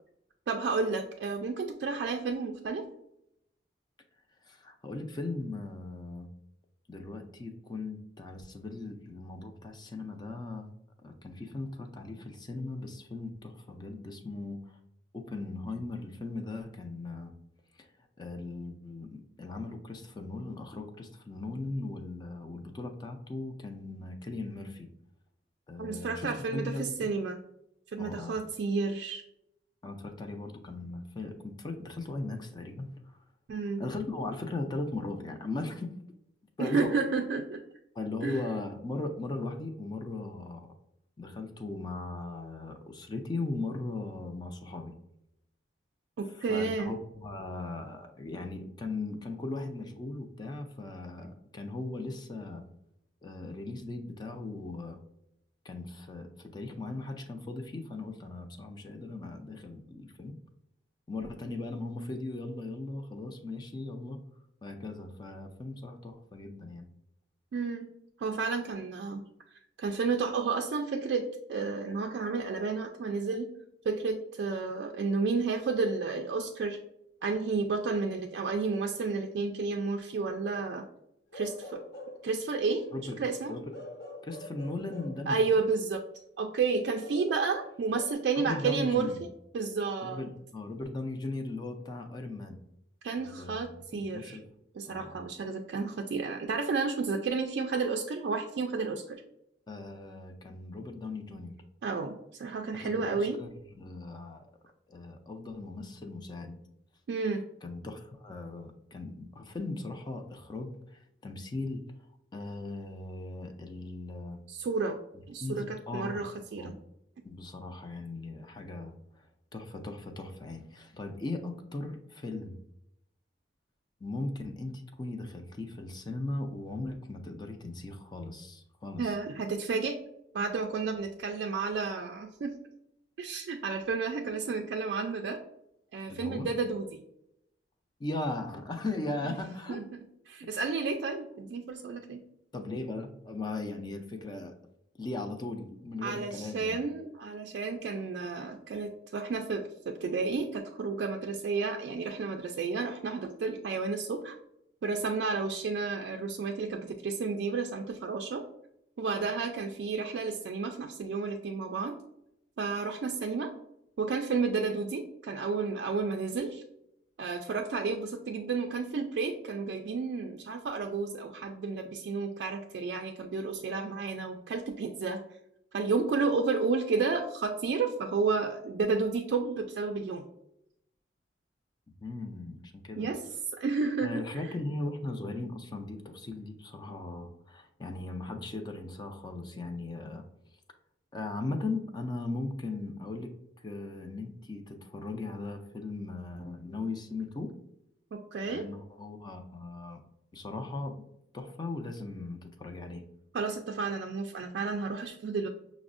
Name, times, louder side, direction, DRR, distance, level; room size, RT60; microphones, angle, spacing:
voice 1, 0.5-2.9 25.8-27.4 27.9-29.2 33.5-33.8 36.6-37.6 38.2-38.4 46.2-46.9 67.5-67.9 68.2-69.2 69.8-73.5 73.9-76.8 77.2-80.8 81.3-81.8 82.2-82.8 83.2-83.5 85.3-86.0 86.4-89.3 89.5-90.2 93.0-94.4 94.7-99.2 101.8-103.4 107.1-107.4 114.5-115.0 115.3-116.8 129.0-130.0 130.3-132.5 133.2-135.4 135.9-137.0 139.2-139.4 139.7-139.8 140.3-142.2 146.0-154.3 154.8-158.4 159.0-162.0 162.6-163.5 164.0-166.6 167.2-175.2 175.7-180.2 183.0-183.2 183.5-184.5 198.1-198.6 203.3-205.5, right 4 dB, 70° right, 3 dB, 0.3 m, -31 dB
voice 2, 4.4-6.3 6.9-10.7 11.0-14.6 15.1-17.3 17.8-17.9 18.2-24.9 25.7-27.1 28.0-28.4 29.8-33.2 33.8-35.9 36.6-37.0 38.0-40.7 41.2-44.9 46.3-52.6 53.2-55.0 55.6-60.3 61.1-64.2 64.6-66.9 82.9-83.2 83.5-83.7 84.2-85.4 88.4-89.2 90.0-92.6 93.2-93.6 93.9-94.4 94.9-95.2 99.7-101.5 102.7-104.5 104.9-106.6 107.6-111.8 112.3-114.4 115.4-116.2 116.6-116.8 117.2-118.9 119.5-122.6 124.0-129.1 136.1-136.5 138.0-139.8 140.4-140.6 142.5-144.5 145.0-146.8 182.0-183.1 184.0-190.2 191.1-197.5 198.4-200.0 200.3-201.0 201.3-203.0, left 2 dB, 25° left, 5 dB, 0.4 m, -38 dB
Bark / Livestock farm animals working animals, 81.3-82.3 83.7-85.2 87.0-88.1, left 1 dB, 65° left, 1.0 m, -44 dB
5.9 x 2.0 x 2.4 m, 0.79 s
head